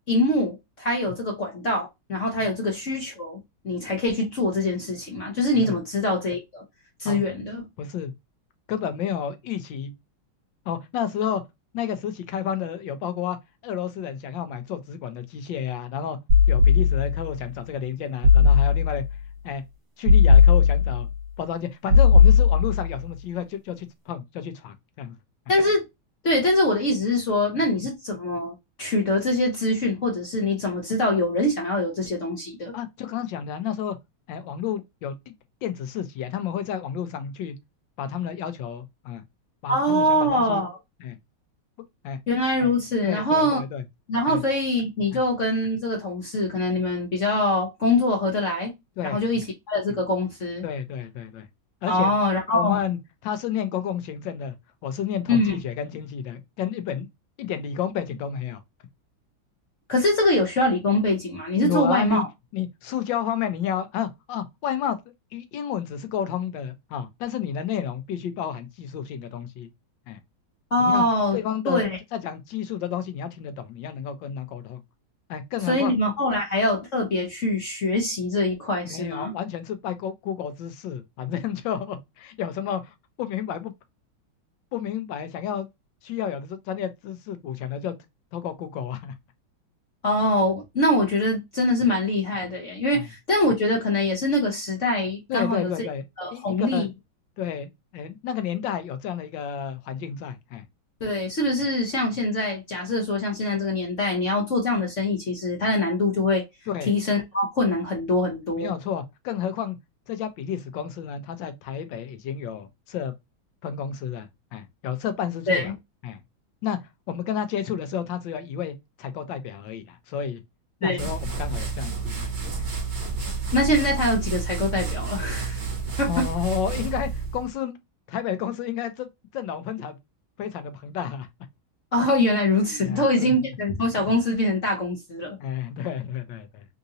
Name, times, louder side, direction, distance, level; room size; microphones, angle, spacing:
voice 1, 0.1-3.4 3.6-6.6 7.0-7.6 25.5-25.8 26.2-32.7 39.7-40.8 42.3-43.6 44.1-48.7 49.0-50.6 51.9-52.8 55.3-55.6 59.9-62.3 70.7-71.4 71.7-72.0 75.7-79.3 90.0-95.7 96.2-96.9 101.0-106.4 106.9-108.7 115.5-115.7 120.8-121.0 123.5-125.6 126.0-126.3 131.9-135.4, left 1 dB, 55° left, 0.9 m, -24 dB
voice 2, 7.8-8.1 8.7-9.9 10.7-11.4 11.7-13.4 13.6-16.2 16.5-19.0 19.4-19.6 20.0-21.1 21.4-25.1 27.8-27.9 32.7-34.0 34.3-35.3 35.6-37.6 38.0-39.2 39.6-40.6 41.0-41.2 42.0-42.2 43.0-43.8 44.3-44.4 45.1-45.2 49.0-49.4 50.6-51.5 51.8-52.1 52.5-54.6 54.8-57.1 57.4-58.6 61.6-62.2 62.5-65.0 65.3-69.7 70.1-70.2 70.8-71.1 71.3-71.8 72.1-74.8 75.3-75.9 76.3-76.4 78.8-83.7 84.7-85.7 86.0-88.0 88.3-89.1 92.9-93.0 95.3-96.0 96.3-96.9 97.4-100.6 106.7-106.9 108.6-109.8 110.1-113.1 113.6-115.7 116.0-116.2 116.6-116.8 117.1-120.4 120.8-122.7 126.1-127.8 128.1-130.0 130.4-131.3 132.8-133.4 135.4-136.6, left 9 dB, 75° left, 1.3 m, -31 dB
sound 1, 16.3-17.3 18.2-19.1 20.1-21.1 21.9-23.0, left 6 dB, 60° right, 1.6 m, -16 dB
sound 2, 121.0-127.5, right 4 dB, 40° right, 1.1 m, -30 dB
3.8 x 2.6 x 2.6 m
omnidirectional pair, 2.2 m